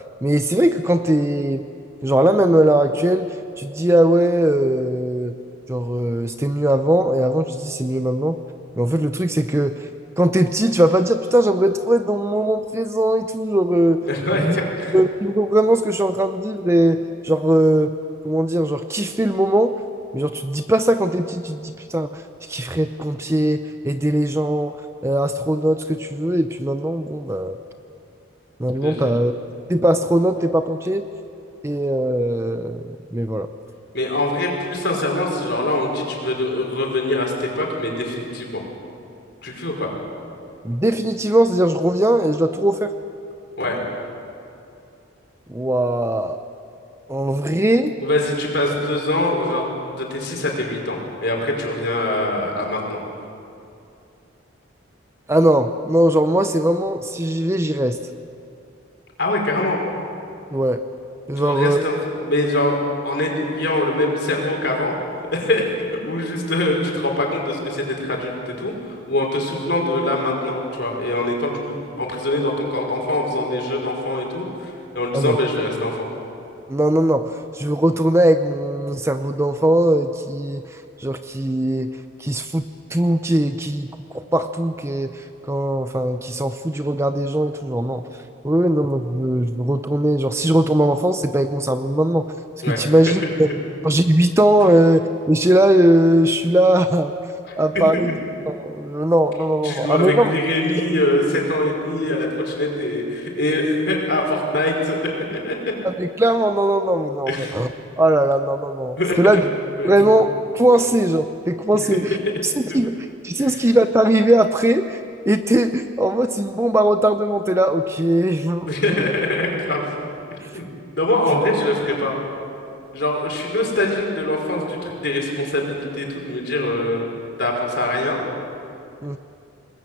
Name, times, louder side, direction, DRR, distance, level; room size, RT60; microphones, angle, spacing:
voice 1, 0.2-1.6 2.0-3.3 3.6-5.3 5.7-8.4 8.8-9.9 10.2-14.0 14.3-14.6 14.9-17.9 18.2-19.7 20.1-24.8 25.0-27.6 28.6-29.3 29.7-31.0 31.6-33.5 40.6-42.9 45.5-46.4 47.1-47.9 55.3-58.0 60.5-60.8 61.3-61.8 75.1-75.4 76.7-81.9 82.2-82.6 82.9-83.9 84.1-88.0 88.4-92.3 92.7-93.5 93.8-97.2 97.6-98.2 98.5-100.3 105.8-107.7 108.0-109.4 109.8-112.2 112.4-115.0 115.3-119.1 120.4-120.6 121.3-121.4 129.0-129.2, right 1 dB, 15° right, 8 dB, 0.6 m, -19 dB
voice 2, 14.1-15.0 28.8-29.1 33.9-38.6 39.4-39.9 43.6-43.9 48.0-53.0 59.2-59.8 61.4-62.0 62.2-65.0 65.3-65.7 66.1-76.1 92.6-92.8 93.1-93.2 93.4-93.5 97.5-97.6 97.9-98.1 99.6-105.6 107.3-107.6 109.0-109.4 109.8-110.0 112.1-112.2 112.7-112.8 113.4-113.5 118.7-119.8 120.5-120.7 121.0-122.2 122.9-127.1 127.4-128.2, left 1 dB, 55° left, 0 dB, 5.4 m, -23 dB
28.5 x 20.5 x 7.8 m, 2.6 s
head